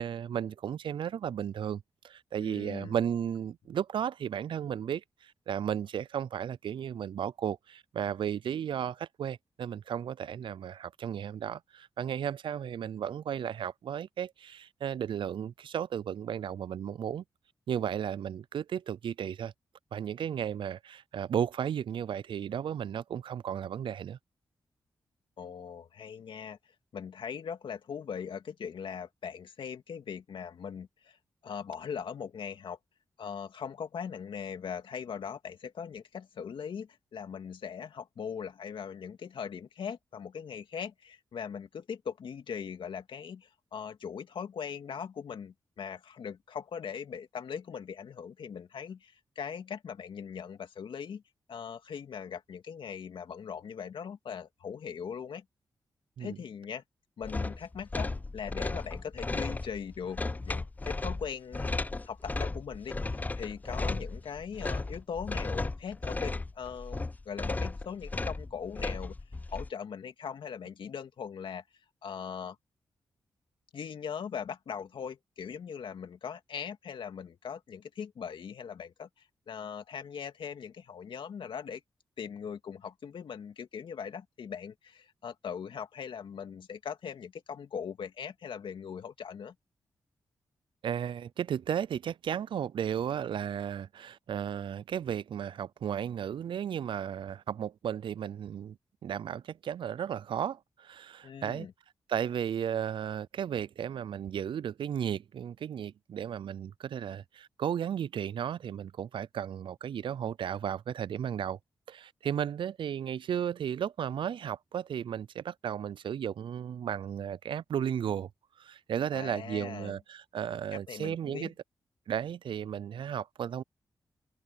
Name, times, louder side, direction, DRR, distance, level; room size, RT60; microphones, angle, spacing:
voice 1, 0.0-17.2 17.7-19.5 19.9-24.2 56.2-56.4 90.8-98.8 99.0-101.7 102.1-111.6 111.9-118.3 118.6-121.5 122.1-123.6, right 9 dB, 70° right, 0.4 m, -34 dB
voice 2, 2.4-3.0 25.4-26.6 26.9-31.2 31.4-32.8 33.2-51.2 51.5-55.4 56.2-56.8 57.2-61.8 62.1-69.1 69.5-71.6 72.0-72.6 73.7-81.8 82.2-89.5 101.2-101.7 119.1-120.0 120.7-121.5, left 7 dB, 75° left, 2.2 m, -40 dB
Strange sound. (fluorescent lamp), 57.2-69.7, left 3 dB, 20° left, 0.3 m, -35 dB
open air
supercardioid pair, 50°, 9 cm